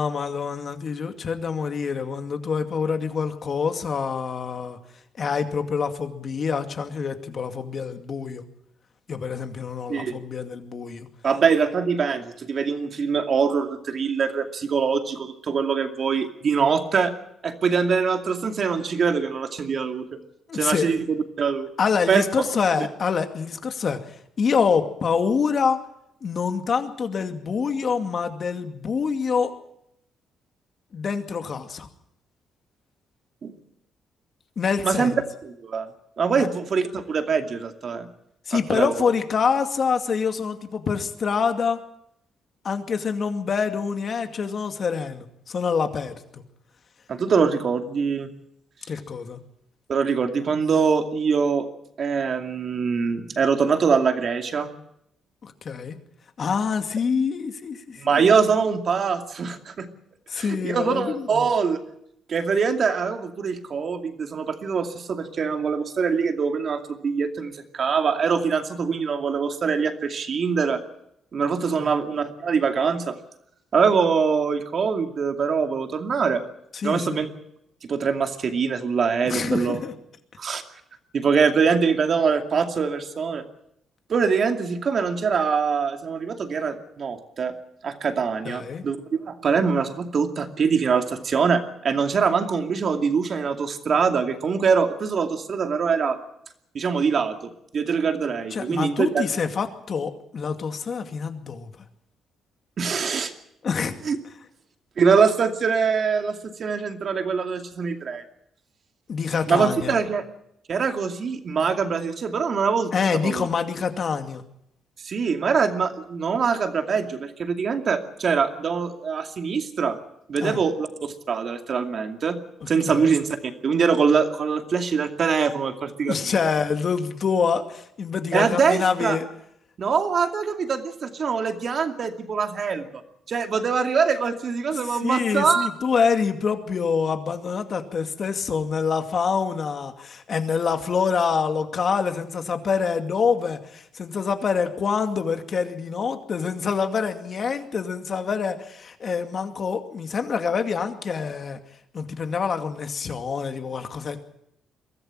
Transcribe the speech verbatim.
Ah, Madonna, ti giuro, c'è da morire quando tu hai paura di qualcosa e hai proprio la fobia, c'è anche che è tipo la fobia del buio. Io per esempio non ho la Sì. fobia del buio. Vabbè, in realtà dipende, se tu ti vedi un film horror, thriller, psicologico, tutto quello che vuoi di notte e poi di andare in un'altra stanza, io non ci credo che non accendi la luce. Cioè, non Sì. accendi tutta la luce. Allora, il discorso Però, è, allora, il discorso è, io ho paura non tanto del buio, ma del buio dentro casa. Nel ma sempre senso, più, eh. Ma poi fu- fuori casa pure peggio in realtà, eh. sì, Altre però volte. fuori casa, se io sono tipo per strada, anche se non vedo niente, cioè sono sereno, sono all'aperto. Ma tu te lo ricordi? Che cosa? Te lo ricordi quando io ehm, ero tornato dalla Grecia? Ok. Ah, sì, sì, sì, Ma sì. io sono un pazzo, Sì, io sono un vabbè. folle, che praticamente avevo pure il Covid, sono partito lo stesso perché non volevo stare lì che dovevo prendere un altro biglietto e mi seccava, ero fidanzato quindi non volevo stare lì a prescindere, me ne fatto sono una, una settimana di vacanza, avevo il Covid però volevo tornare, mi ho messo Sì. almeno tipo tre mascherine sull'aereo, bello. Tipo che praticamente mi prendevano nel pazzo le persone. Poi praticamente siccome non c'era, siamo arrivato che era notte a Catania, Ok. dovevo arrivare a Palermo, me la sono fatta tutta a piedi fino alla stazione e non c'era manco un briciolo di luce in autostrada, che comunque ero ho preso l'autostrada però era diciamo di lato, dietro il guardrail, Cioè, quindi ma in tu ti teoria sei fatto l'autostrada fino a dove? fino alla stazione, alla stazione centrale, quella dove ci sono i treni. Di Ma considera Catania. che, che era così macabra la situazione, però non avevo tutta Eh, sta dico, paura. ma di Catania. Sì, ma era ma, no, macabra peggio, perché praticamente c'era da un- a sinistra, Eh, vedevo l'autostrada letteralmente, ok. senza luci, senza niente, quindi ero con, la- con il flash del telefono per farti capire. Cioè, tu, tu, in E pratica a camminavi... destra, no, guarda, capito, a destra c'erano le piante e tipo la selva, cioè poteva arrivare qualsiasi cosa e mi Sì, sì, ammazzava. tu eri proprio abbandonato a te stesso nella fauna e nella flora locale, senza sapere dove, senza sapere quando, perché eri di notte, senza sapere niente, senza avere eh, manco. Mi sembra che avevi anche. Non ti prendeva la connessione, tipo qualcosa.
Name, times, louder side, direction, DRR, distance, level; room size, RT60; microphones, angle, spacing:
voice 1, 0.0-4.8 5.2-8.4 9.1-11.1 20.5-20.9 21.8-25.8 26.2-29.5 30.9-31.9 34.6-35.2 36.4-36.5 38.5-41.8 42.6-46.4 48.9-49.4 55.4-56.0 56.4-58.3 60.3-61.4 71.8-72.0 76.7-77.2 79.2-79.9 88.4-88.8 98.5-101.7 103.6-104.0 109.1-110.0 112.9-114.4 120.4-120.6 122.6-123.1 126.0-129.3 134.7-151.6 151.9-154.2, left 6 dB, 50° left, 6 dB, 2.4 m, -26 dB
voice 2, 11.2-17.1 17.4-20.1 20.5-21.7 22.1-22.2 22.8-22.9 33.4-33.5 34.8-35.1 35.4-35.9 36.2-38.1 38.5-38.9 47.1-48.3 49.9-51.7 52.0-54.7 58.0-59.9 60.4-61.8 62.3-70.8 71.3-73.2 73.7-76.4 76.8-77.3 77.8-79.8 80.4-80.6 81.1-83.4 84.1-87.5 87.8-96.2 96.7-99.2 102.8-103.3 104.0-104.2 105.0-108.2 109.5-110.2 110.7-112.9 113.2-113.5 115.0-120.0 120.3-122.4 122.7-126.5 128.3-129.2 129.8-132.9 133.3-135.7, right 5 dB, 50° right, 5 dB, 2.5 m, -23 dB
23.0 x 14.0 x 8.9 m, 0.77 s
cardioid pair, 90°, 0 cm